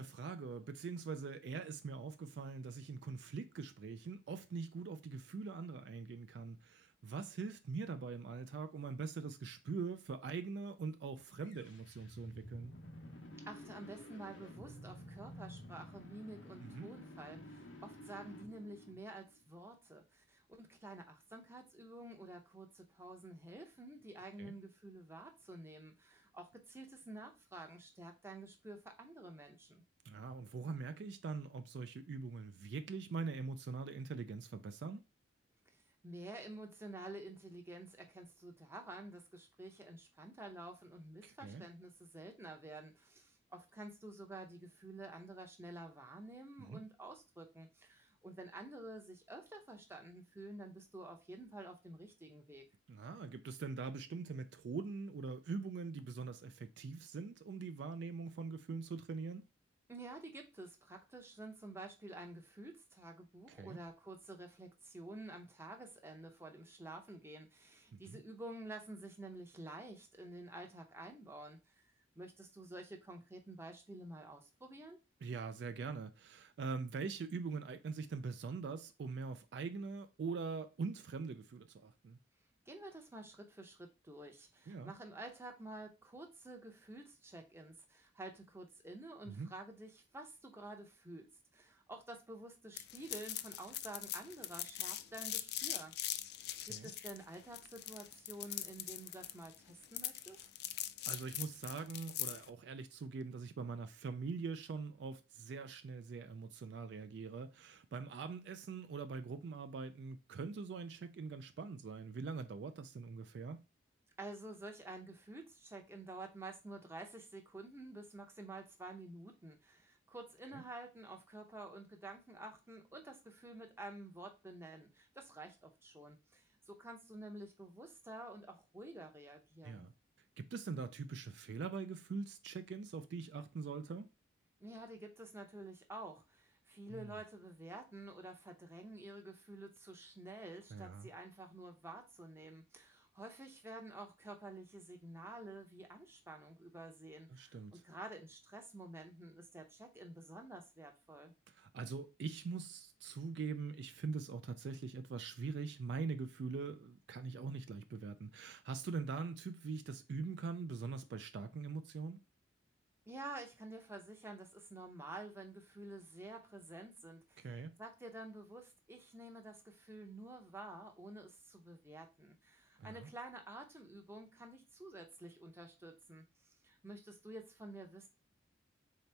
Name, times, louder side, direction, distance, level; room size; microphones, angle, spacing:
voice 1, 0.0-12.7 16.6-16.9 24.4-24.6 30.1-35.0 41.2-41.7 46.7-46.8 52.9-59.5 63.5-63.8 67.9-68.2 75.2-82.2 84.7-84.9 89.3-89.5 96.6-96.9 101.1-113.6 120.5-120.6 129.6-129.9 130.4-134.1 136.9-137.2 140.7-141.1 147.3-147.8 151.5-162.2 167.4-167.8 172.8-173.1, right 4 dB, 60° right, 0.3 m, -43 dB
sound 1, 11.3-19.5, equal, 85° left, 1.0 m, -52 dB
voice 2, 13.5-29.8 36.0-52.6 59.9-71.8 72.2-75.0 82.7-91.3 91.5-95.9 96.3-100.4 114.2-129.9 134.6-151.3 163.1-167.5 167.8-176.2 176.6-178.1, right 2 dB, 15° right, 0.6 m, -50 dB
sound 2, 92.8-102.5, left 13 dB, 55° left, 0.3 m, -42 dB
4.0 x 2.8 x 3.3 m
head